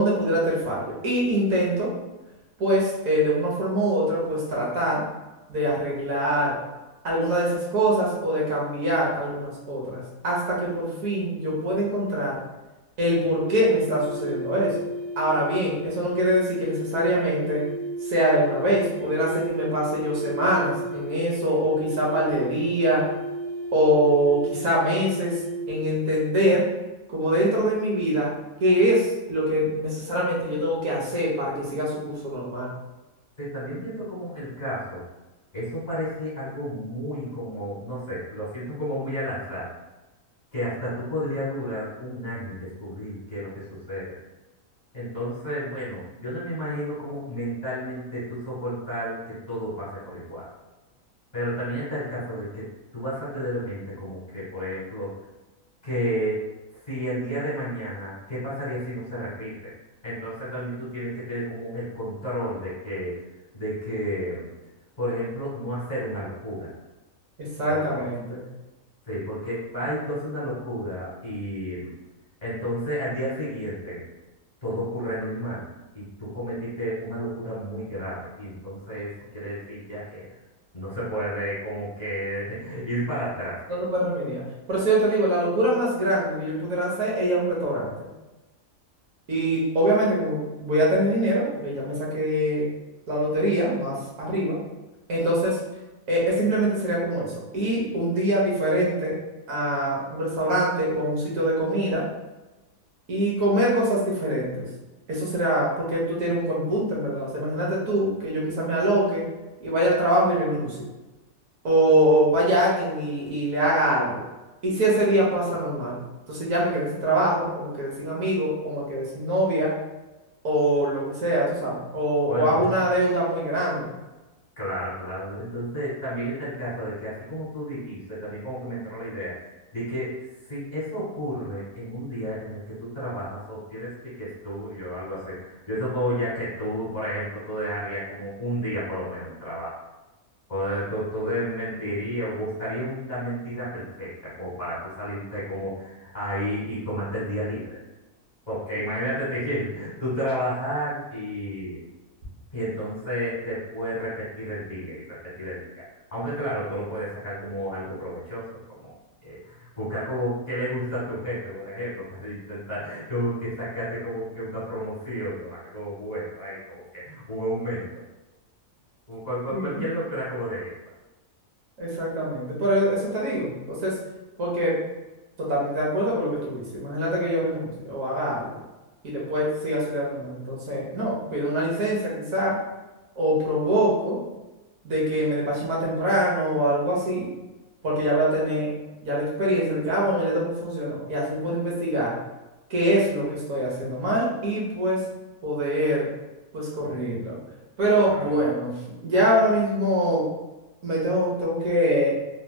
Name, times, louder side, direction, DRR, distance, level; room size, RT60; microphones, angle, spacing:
voice 1, 0.0-2.0 2.6-5.1 5.5-6.6 7.0-12.4 13.0-14.8 15.2-17.6 18.1-23.1 23.7-25.4 25.7-26.7 27.1-28.3 28.6-32.7 67.4-68.4 83.7-84.4 84.7-88.1 89.3-92.7 93.1-94.6 95.1-95.6 96.1-99.2 99.5-102.1 103.1-104.6 105.1-109.2 109.6-110.9 111.6-114.2 114.6-116.0 116.3-119.7 120.4-123.9 169.5-169.8 171.8-174.0 174.4-174.8 175.4-178.5 179.0-182.6 183.2-184.2 184.8-187.3 187.8-188.7 189.0-192.1 192.7-195.0 195.4-196.1 196.5-197.4 197.8-198.8 199.0-200.2 200.8-202.2, right 1 dB, 70° right, -4 dB, 1.2 m, -24 dB
sound 1, 13.1-25.9, right 1 dB, 75° left, 1.0 m, -33 dB
voice 2, 33.4-35.0 35.5-39.7 40.5-44.2 44.9-50.5 51.3-52.6 52.9-55.1 55.8-56.4 56.8-59.7 60.0-63.2 63.5-64.5 65.0-66.7 67.7-68.0 69.0-71.9 72.4-74.0 74.6-75.7 75.9-80.2 80.7-83.8 122.3-122.7 124.6-129.3 129.7-130.1 130.4-139.8 140.5-147.8 148.5-151.8 152.5-155.8 156.1-158.9 159.2-167.8 169.1-170.7 198.0-198.4, equal, 30° left, -9 dB, 1.4 m, -31 dB
3.3 x 2.8 x 2.2 m, 1.1 s
omnidirectional pair, 1.5 m